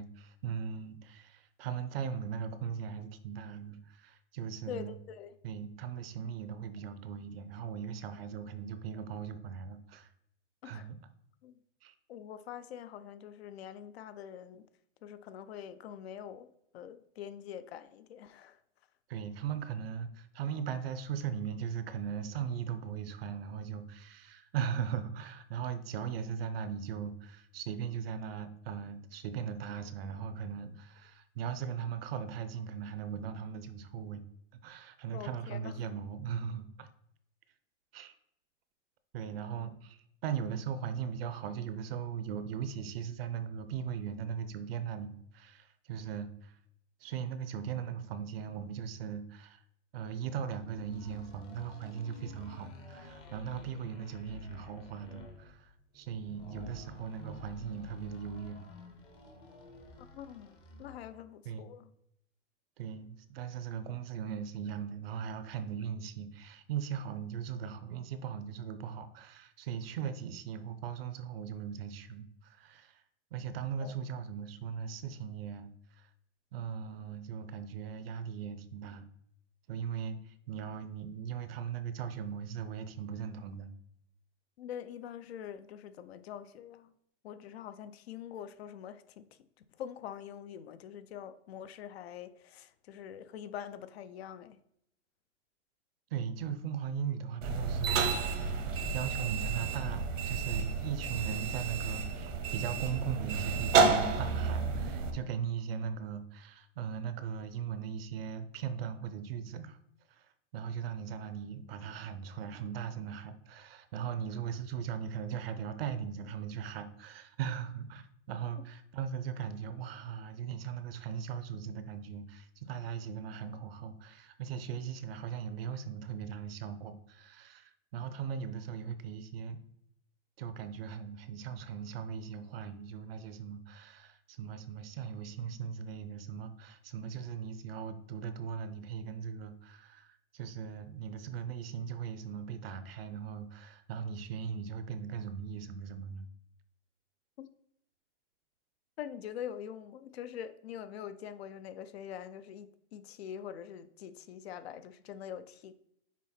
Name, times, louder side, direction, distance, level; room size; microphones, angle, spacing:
voice 1, 0.0-4.9 5.4-10.1 10.6-11.0 11.8-11.9 19.1-34.2 34.5-36.9 37.9-38.1 39.1-46.6 47.0-49.6 49.9-58.6 61.4-61.7 62.8-73.0 73.3-76.1 76.5-79.1 79.7-83.7 96.1-98.2 98.4-109.8 110.1-110.3 110.5-129.6 130.4-146.3, right 7 dB, 50° right, 0.7 m, -39 dB
voice 2, 4.7-5.4 10.6-10.9 11.4-11.6 12.1-14.7 15.0-16.5 16.7-18.6 35.1-35.7 60.0-61.9 73.8-73.9 84.6-86.9 87.2-89.3 89.8-94.6 147.4-147.5 149.0-155.7, left 9 dB, 55° left, 0.5 m, -44 dB
sound 1, 50.4-61.2, left 2 dB, 15° left, 0.6 m, -51 dB
sound 2, 97.4-105.1, right 5 dB, 80° right, 1.3 m, -31 dB
6.2 x 4.0 x 4.2 m
hypercardioid pair, 155°, 37 cm